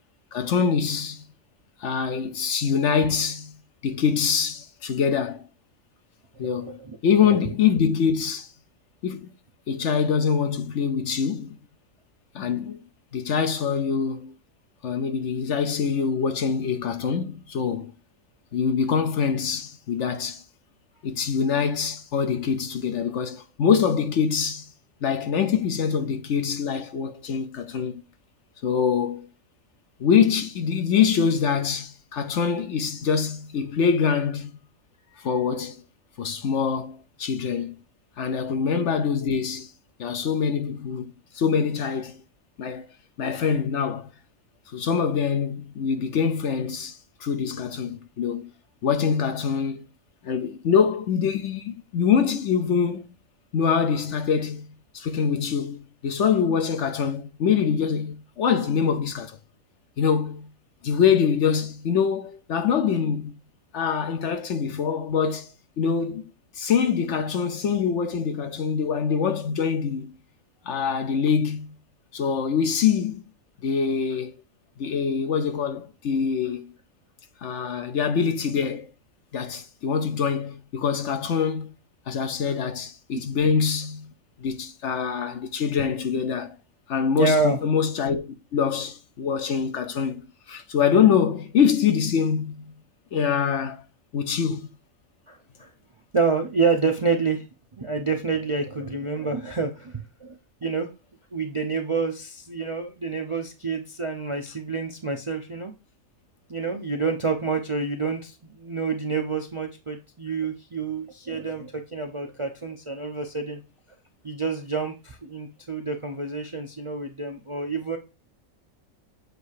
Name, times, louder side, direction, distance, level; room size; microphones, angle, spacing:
voice 1, 0.3-1.3 1.8-3.6 3.8-5.4 6.4-8.5 9.0-9.3 9.7-11.6 12.3-12.8 13.1-14.3 14.8-17.9 18.5-20.4 21.0-24.7 25.0-28.0 28.6-29.3 30.0-34.5 35.2-35.8 36.2-37.8 38.2-39.7 40.0-42.2 42.6-42.9 43.2-44.1 44.7-48.5 48.8-49.8 50.2-53.0 53.5-59.4 60.0-60.5 60.8-63.3 63.7-65.5 65.8-66.3 66.6-70.1 70.7-71.8 72.1-73.2 73.6-74.3 74.8-76.7 77.4-78.9 79.3-81.7 82.1-84.1 84.4-86.6 86.9-88.3 88.5-92.7 93.1-93.8 94.1-94.7, left 7 dB, 60° left, 0.9 m, -24 dB
voice 2, 6.4-7.3 77.6-77.7 87.1-87.6 95.3-95.7 96.1-97.4 97.8-100.9 101.3-105.7 106.5-113.6 114.2-118.0, right 4 dB, 35° right, 0.5 m, -28 dB
7.9 x 2.8 x 4.8 m
omnidirectional pair, 1.5 m